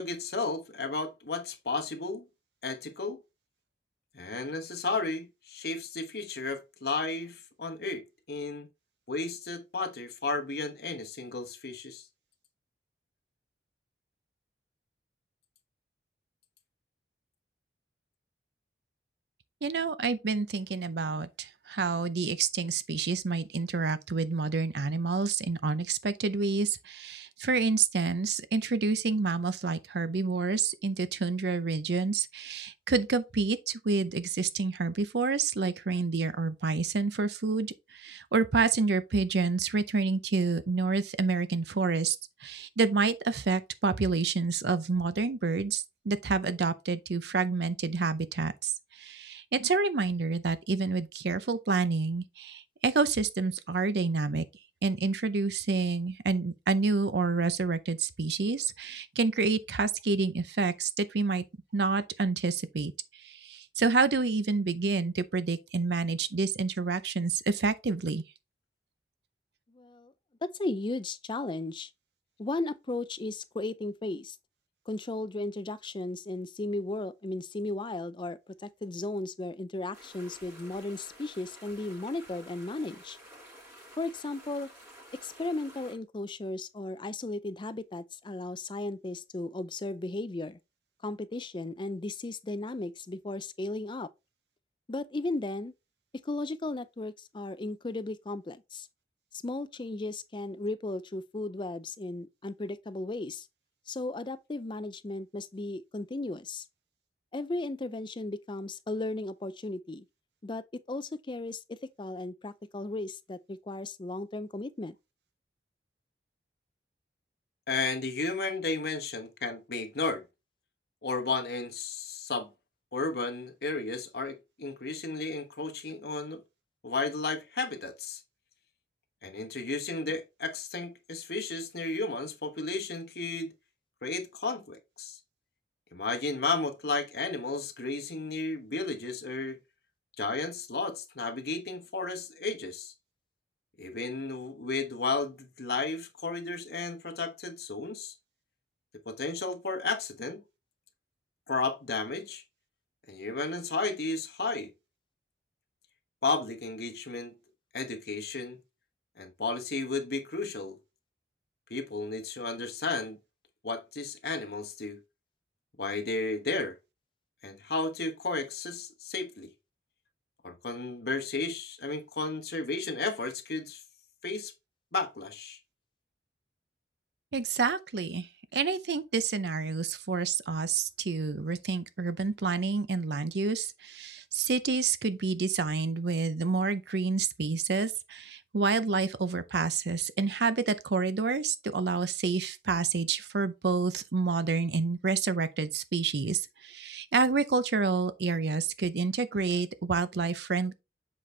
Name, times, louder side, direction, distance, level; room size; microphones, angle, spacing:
voice 1, 0.0-2.2 2.6-3.2 4.1-8.7 9.1-12.0 117.7-120.2 121.0-122.5 122.9-126.4 126.8-128.2 129.2-133.5 134.0-135.2 135.9-139.6 140.2-142.9 143.8-148.1 149.1-150.4 151.5-152.4 153.1-154.7 156.2-157.3 157.7-158.6 159.2-160.8 161.7-163.2 163.6-165.0 165.8-166.7 167.4-169.5 170.4-173.8 174.2-174.5 174.9-175.6, left 3 dB, 60° left, 1.1 m, -33 dB
voice 2, 19.6-42.2 42.4-48.7 49.0-54.5 54.8-61.4 61.7-62.9 63.2-68.2 177.3-200.7, right 4 dB, 70° right, 0.6 m, -28 dB
voice 3, 69.7-70.1 70.6-71.9 72.4-74.4 74.9-83.2 84.0-84.7 85.2-90.6 91.0-94.1 94.9-95.7 96.2-98.9 99.4-103.5 103.9-106.6 107.3-110.1 110.4-114.9, left 2 dB, 25° left, 0.4 m, -35 dB
sound 1, 79.9-85.9, equal, 15° right, 3.1 m, -52 dB
7.5 x 4.2 x 3.3 m
head